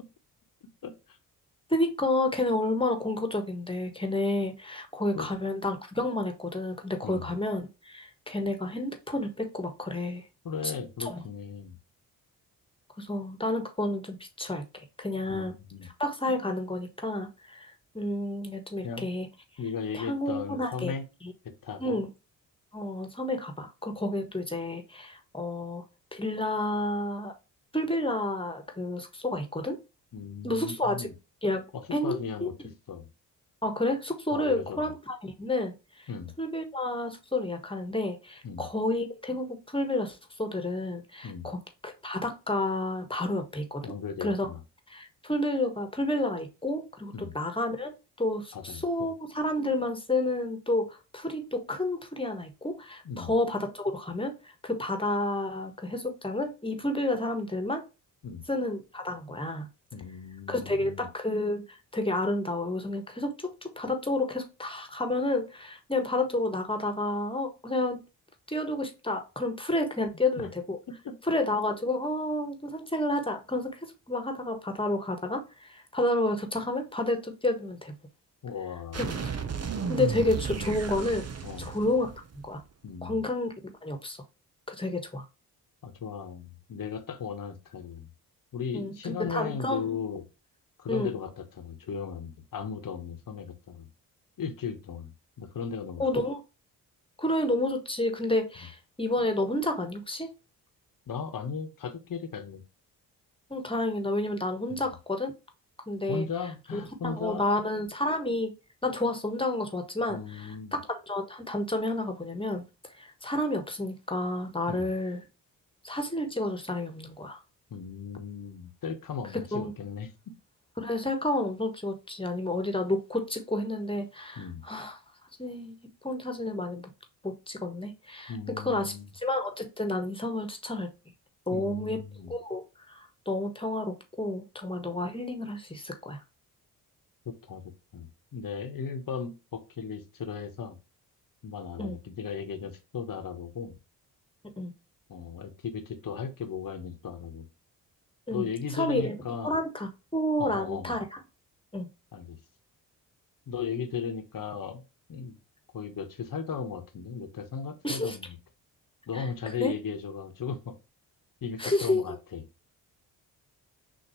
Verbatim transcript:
그니까 걔네 얼마나 공격적인데 걔네 거기 음. 가면 난 구경만 했거든. 근데 거기 음. 가면 걔네가 핸드폰을 뺏고 막 그래. 그래, 진짜. 그렇다며. 그래서 나는 그거는 좀 비추할게. 그냥 음. 삼 박 사 일 가는 거니까 음 좀 그냥 이렇게 네가 얘기했던 평온하게 섬에 배 타고 응. 어 섬에 가봐. 그리고 거기에 또 이제 어 빌라 풀빌라 그 숙소가 있거든? 너 숙소 아직 음. 어, 숙소 예약했니? 예약 못했어. 아 그래? 어, 숙소를 알려줘봐. 코란타에 있는 음. 풀빌라 숙소를 예약하는데 음. 거의 태국 풀빌라 숙소들은 음. 거기 그 바닷가 바로 옆에 있거든. 연결돼 그래서 있구나. 풀빌라가 풀빌라가 있고 그리고 또 음. 나가면 또 바다 있고. 숙소 사람들만 쓰는 또 풀이 또 큰 풀이 하나 있고 음. 더 바다 쪽으로 가면 그 바다 그 해수욕장은 이 풀빌라 사람들만 음. 쓰는 바다인 거야. 그래서 되게 딱 음. 그 되게 아름다워. 여기서 그냥 계속 쭉쭉 바다 쪽으로 계속 다 가면은 그냥 바다 쪽으로 나가다가 어 그냥 뛰어들고 싶다. 그럼 풀에 그냥 뛰어들면 되고 풀에 나와가지고 어또 산책을 하자. 그래서 계속 막 하다가 바다로 가다가 바다로 도착하면 바다에 또 뛰어들면 되고. 우와. 근데 되게 조, 좋은 거는 어. 조용하다는 거야. 음. 관광객이 많이 없어. 그 되게 좋아. 아, 좋아. 내가 딱 원하는 스타일이야. 우리 음, 근데 단점? 신혼여행도 그런 데로 음. 갔다 왔잖아. 조용한 데. 아무도 없는 섬에 갔다가 일주일 동안. 나 그런 데가 너무 어, 좋아. 너무, 그래, 너무 좋지. 근데 음. 이번에 너 혼자 가니, 혹시? 나? 아니, 가족끼리 가지. 응, 다행이다. 왜냐면 나는 혼자 음. 갔거든? 근데, 혼자? 어, 혼자? 나는 사람이, 난 좋았어. 혼자 간 거 좋았지만, 음. 딱 단점, 한 단점이 하나가 뭐냐면, 사람이 없으니까 음. 나를 사진을 찍어줄 사람이 없는 거야. 음. 셀카만 그게 엄청 좀, 찍었겠네. 그래, 셀카만 엄청 찍었지. 아니면 어디다 놓고 찍고 했는데, 음. 하, 사진이, 예쁜 사진을 많이 못, 못 찍었네. 근데 그건 음. 아쉽지만, 어쨌든 난 이 섬을 추천할게. 너무 음. 예쁘고, 너무 평화롭고, 정말 너가 힐링을 할 수 있을 거야. 좋다, 좋다. 내 일 번 버킷리스트로 해서 한번 응, 알아볼게. 네가 얘기해준 숙소도 알아보고, 응, 응. 어, 액티비티 또 할 게 뭐가 있는지 또 알아보고. 너 응. 얘기 섬 이름이 들으니까, 포란타. 어, 어, 포란타야. 응. 알겠어. 너 얘기 들으니까, 음, 거의 며칠 살다 온 것 같은데? 몇 달 산 것 살다 온 것 같아. 너무 자세히 그래? 얘기해줘가지고, 이미 갔다 온 것 같아.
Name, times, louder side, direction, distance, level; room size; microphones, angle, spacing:
voice 1, 0.8-1.2 5.1-5.3 7.0-7.3 10.4-11.8 15.3-15.9 18.8-19.1 19.6-21.1 21.6-22.0 30.1-31.1 31.7-32.5 32.9-33.1 34.3-34.9 36.1-36.3 38.4-38.7 41.2-41.5 43.8-44.6 47.1-47.3 48.5-49.1 53.0-53.3 58.2-58.4 59.9-61.1 70.3-70.5 71.0-71.1 78.4-79.2 81.4-81.7 82.8-83.2 85.8-88.1 88.5-90.3 90.8-93.9 94.4-96.0 101.1-102.6 104.7-104.8 106.1-107.5 110.1-110.8 114.7-114.9 117.7-120.3 124.4-124.6 128.3-129.1 131.5-132.3 137.2-137.6 137.9-140.8 141.4-143.7 145.1-147.5 148.3-149.6 150.4-151.0 152.1-152.4 153.5-154.8 155.1-155.4 155.7-158.4 159.1-160.7 161.4-162.4, left 6 dB, 45° left, 1.3 m, -36 dB
voice 2, 1.7-10.2 10.6-10.7 11.0-11.2 13.0-15.5 16.0-19.3 19.9-20.9 21.2-21.3 21.8-22.1 22.7-25.8 26.1-27.3 27.7-29.8 30.4-31.1 31.4-31.6 31.9-32.2 33.6-35.7 36.4-44.5 44.9-54.4 54.6-57.8 58.5-59.7 60.5-68.0 68.5-70.8 71.3-77.9 78.9-79.3 79.9-81.2 81.6-82.1 82.5-82.6 83.0-84.2 84.7-85.2 88.7-90.0 90.9-91.1 96.0-96.4 97.2-100.3 103.5-105.4 105.9-106.3 106.7-108.5 108.8-110.2 110.7-112.6 113.0-115.2 115.8-117.4 119.5-119.7 120.8-124.9 125.4-125.7 126.0-126.9 127.2-128.9 129.2-130.9 131.5-132.0 132.3-136.2 141.8-142.0 144.6-144.7 148.3-149.1 149.4-151.2 151.7-151.9 157.8-158.2 159.1-159.2 159.6-159.8 161.6-162.2, left 1 dB, 10° left, 1.5 m, -30 dB
sound 1, 78.9-82.6, right 6 dB, 35° right, 0.9 m, -34 dB
6.3 x 2.8 x 2.9 m
hypercardioid pair, 40°, 47 cm